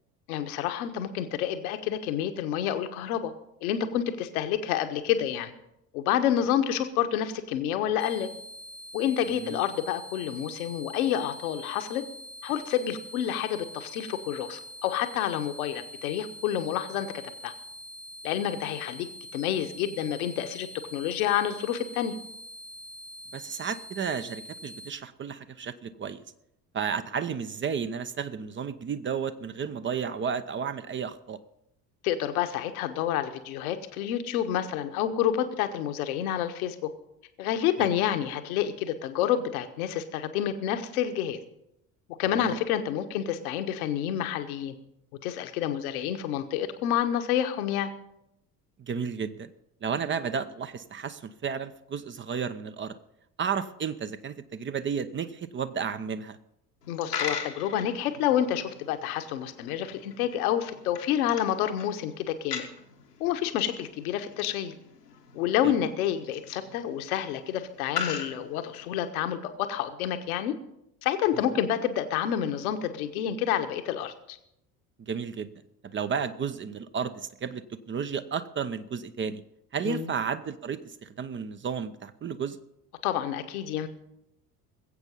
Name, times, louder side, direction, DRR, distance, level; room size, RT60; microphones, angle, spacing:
voice 1, 0.3-3.3 3.6-5.5 5.9-8.3 8.9-12.0 12.4-17.5 18.2-19.1 19.3-22.1 32.0-36.9 37.4-41.4 42.2-44.7 45.2-47.9 56.9-62.7 63.2-64.7 65.3-70.5 71.0-74.4 79.8-80.1 83.0-83.9, left 10 dB, 65° left, 9 dB, 1.3 m, -29 dB
sound 1, 8.0-24.9, equal, 5° left, 0.4 m, -45 dB
voice 2, 23.3-26.2 26.7-31.4 37.8-37.9 42.4-42.5 48.8-49.5 49.8-53.0 53.4-56.4 65.6-65.7 71.4-71.5 75.1-75.5 75.9-79.4 79.7-82.6, right 6 dB, 25° right, 11 dB, 0.8 m, -32 dB
Coin (dropping), 56.8-69.1, left 7 dB, 85° left, 1.7 m, -40 dB
21.0 x 8.1 x 5.4 m, 0.82 s
figure-of-eight pair, 60°, 47 cm